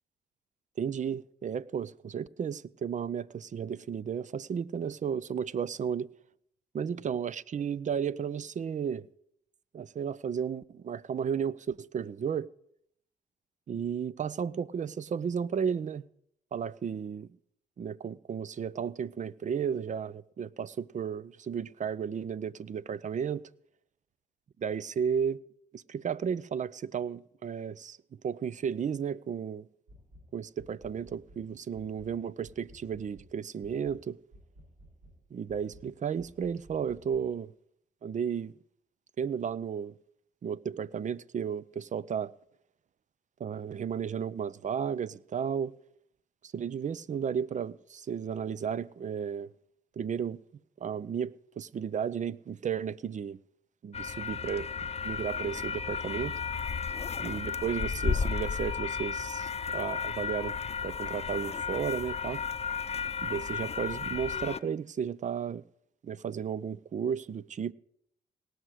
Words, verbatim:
Entendi. É, pô, com certeza, você ter uma meta, assim, já definida facilita, né, sua sua motivação ali. Mas então, eu acho que daria para você, ah, sei lá, fazer um marcar uma reunião com o seu supervisor e passar um pouco dessa sua visão para ele, né. Falar que, né, como como você já está há um tempo na empresa, já já passou por já subiu de cargo ali, né, dentro do departamento, daí você explicar para ele, falar que você está um, eh, um pouco infeliz, né, com com esse departamento, e você não não vê uma perspectiva de de crescimento, e daí explicar isso para ele, falar: "Ó, eu tô andei vendo lá no no outro departamento que o pessoal tá tá remanejando algumas vagas e tal. Gostaria de ver se não daria para vocês analisarem, eh, primeiro a minha possibilidade, né, interna aqui de de subir para migrar para esse departamento, e depois você, se não der certo, vocês a avaliaram para contratar alguém de fora, né, tal". E daí você já pode mostrar para ele que você já está, né, fazendo algum curso do tipo.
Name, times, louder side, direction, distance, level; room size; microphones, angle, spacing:
voice 1, 0.8-6.1 6.7-9.1 9.7-12.5 13.7-16.0 16.5-17.3 17.8-23.5 24.6-25.4 25.7-28.0 28.2-29.7 30.3-34.2 35.3-37.5 38.0-38.5 39.2-40.0 40.4-42.3 43.4-45.7 46.5-49.5 50.0-50.4 50.8-53.4 53.8-54.7 55.0-56.4 57.2-62.4 63.2-65.6 66.0-67.7, right 7 dB, 35° right, 0.5 m, -33 dB
sound 1, 29.9-30.3 30.6-31.4 31.7-32.2 32.4-33.3 33.6-34.0 34.3-35.2 35.5-35.9 36.2-37.3, equal, 65° right, 4.3 m, -54 dB
sound 2, 53.9-64.6, left 6 dB, 30° left, 0.7 m, -33 dB
18.0 x 6.3 x 8.1 m
hypercardioid pair, 45°, 21 cm